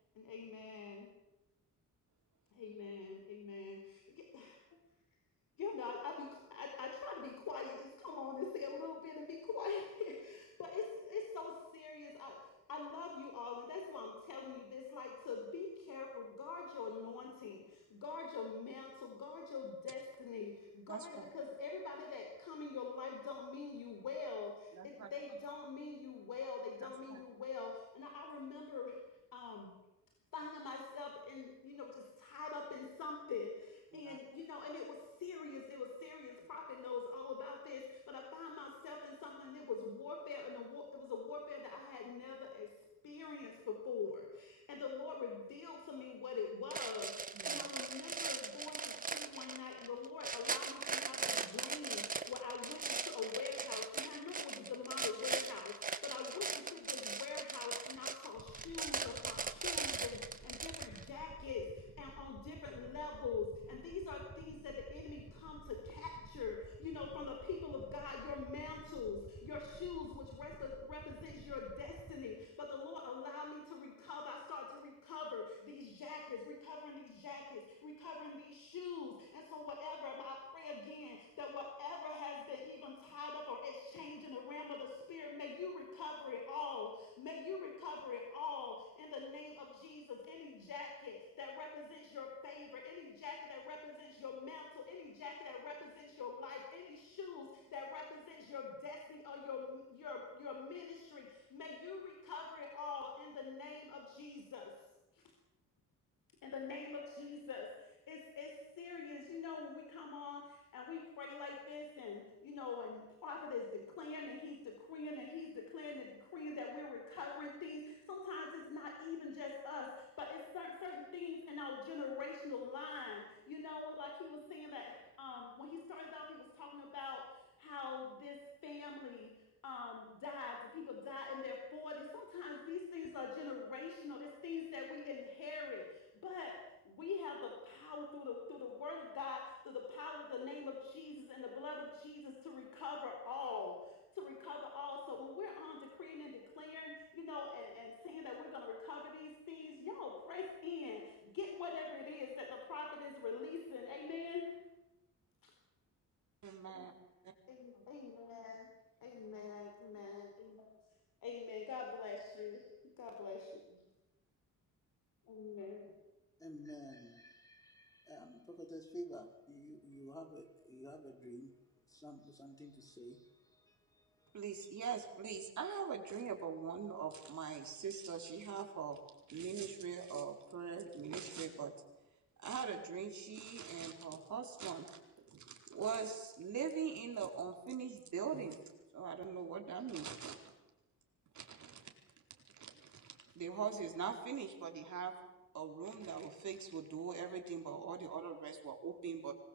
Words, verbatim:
And amen. Amen. Amen. You know, I, be, I, I try to be quiet. Just come on and say a little bit and be quiet. But it's, it's so serious. I, I love you all, and that's why I'm telling you this, like, to be careful, guard your anointing, guard your mantle, guard your destiny, guard right. Because everybody that come in your life don't mean you well. It, right. They don't mean you well. They don't that's mean right. you well. And I, I remember um, finding myself in, you know, just tied up in something. And, you know, and it was serious. It was serious. Prophet knows all about this. But I found myself in something that was warfare, and a war, it was a warfare that I had never experienced before. And the Lord revealed to me what it was. And I remember going to sleep one night, and the Lord allowed me to have a dream where I went into a warehouse. And I knew it was a demonic warehouse. But I went into this warehouse, and I saw shoes, I saw shoes and, and different jackets, and on different levels. And these are things that the enemy come to capture, you know, from the people of God, your mantles, your shoes, which rep- represents your destiny. But the Lord allowed me to recover. I started to recover these jackets, recovering these jackets, recovering these shoes. And so whatever, I pray again that whatever has been even tied up or exchanged in the realm of the spirit, may you recover it all. May you recover it all in the name of Jesus. Any jacket that represents your favor, any jacket that represents your mantle, any jacket that represents your life, any shoes that represents your destiny or your, your, your ministry, may you recover it all in the name of Jesus. In the name of Jesus. It's, it's serious. You know, when we come on and we pray like this, and, you know, and prophet is declaring and he's decreeing and he's declaring and decreeing that we're recovering things. Sometimes it's not even just us, but it's certain, certain things in our generational line. You know, like he was saying that um, when he started out, he was talking about how this family um, died. People die in their forties. Sometimes these things are generational. It's things that we inherit. But we have the power through the, through the word of God, through the power of the name of Jesus and the blood of Jesus to recover all, to recover all. So when we're on decreeing and declaring, you know, and, and saying that we're going to recover these things, y'all press in. Get whatever it is that the prophet is releasing. Amen? Amen. Amen. Amen. Amen. Amen. Amen. God bless you. God bless you. Amen. Amen. Um, Prophetess Favor, you, you have a you have a dream, some something to say. Please, yes, please. I have a dream about one of my sisters. She have a ministry or prayer ministry, but I had a dream. She and her husband was living in the unfinished building. So I don't know what that means. The house is not finished, but they have a room that will fix, will do everything, but all the other rest were open, but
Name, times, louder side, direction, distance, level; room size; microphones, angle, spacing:
voice 1, 0.1-1.1 2.5-4.6 5.6-29.0 29.3-29.7 30.3-42.7 43.0-104.8 105.1-105.2 106.4-154.6 155.4-155.5 156.8-156.9 157.5-158.6 159.0-160.7 161.2-163.5 165.3-165.9, left 5 dB, 80° left, 4.4 m, -45 dB
voice 2, 20.9-21.2 24.7-25.1 26.8-27.2 33.9-34.2 47.3-47.6 156.4-156.9 174.3-179.0 179.3-181.7 182.4-188.6 188.9-190.5 191.3-191.9 192.5-195.1 195.5-199.3, right 7 dB, 60° right, 4.5 m, -42 dB
sound 1, 46.7-61.1, right 4 dB, 25° right, 1.6 m, -40 dB
sound 2, 58.4-72.7, right 4 dB, 40° right, 4.8 m, -55 dB
voice 3, 166.4-171.6 171.9-174.4, equal, 10° left, 2.8 m, -52 dB
25.0 x 20.5 x 8.3 m
cardioid pair, 125°, 33 cm